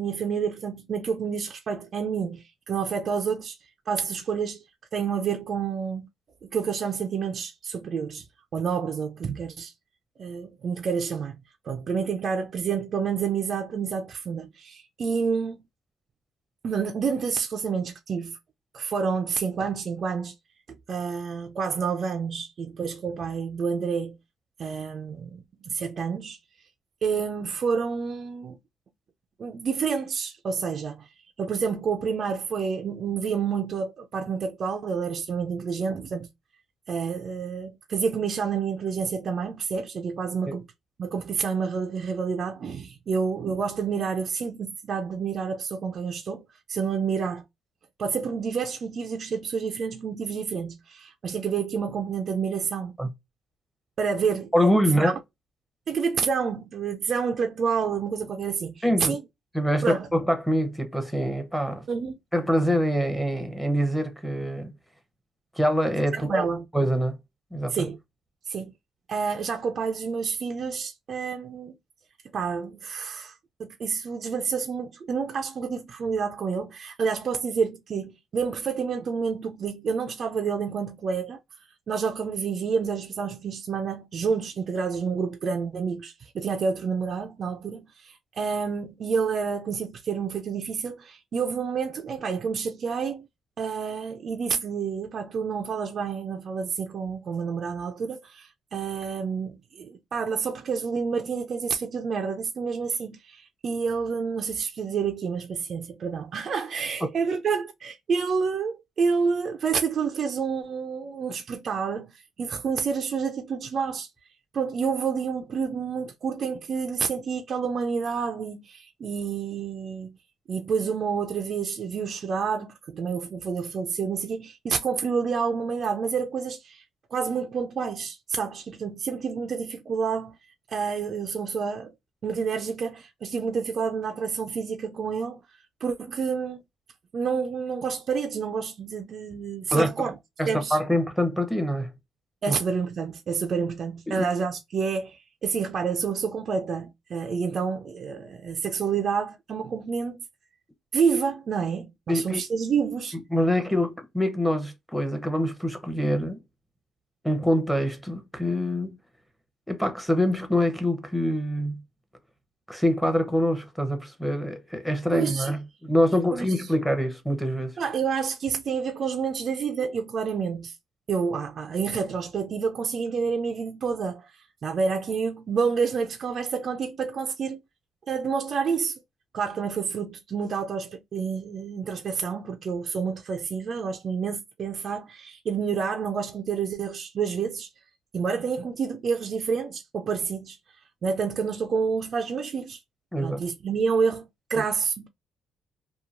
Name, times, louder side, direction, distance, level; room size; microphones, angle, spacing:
voice 1, 0.0-3.6 3.9-4.6 4.9-6.1 6.4-8.2 8.5-9.7 10.2-11.4 11.6-15.6 16.6-18.4 18.7-20.3 20.7-24.2 24.6-25.3 25.6-26.4 27.0-28.6 29.4-31.1 31.4-36.3 36.9-40.6 41.0-46.4 46.7-47.4 48.0-53.0 54.0-54.7 55.0-55.1 55.9-59.2 59.8-60.1 61.9-62.2 66.1-66.6 67.7-68.0 68.4-68.7 69.1-71.8 72.3-81.4 81.9-93.3 93.6-114.1 114.5-120.1 120.5-126.8 127.1-130.4 130.7-131.9 132.2-135.4 135.8-136.6 137.1-140.1 140.5-140.8 142.4-150.2 150.9-153.2 165.1-165.5 166.3-166.7 167.8-170.8 171.1-177.6 178.1-179.0 179.3-187.7 188.1-190.6 191.0-192.8 193.2-195.1, right 6 dB, 55° right, 0.3 m, -29 dB
voice 2, 54.5-55.2 58.8-59.1 59.5-61.9 62.3-64.7 65.6-66.5 66.7-67.2 67.5-67.9 139.7-140.1 140.4-141.9 142.5-142.6 144.1-144.2 152.1-152.4 153.1-156.4 157.2-159.0 159.7-161.8 162.7-167.8 193.1-193.4 194.6-194.7, equal, ahead, 0.8 m, -25 dB
2.9 x 2.2 x 2.4 m
cardioid pair, 90°, 0 cm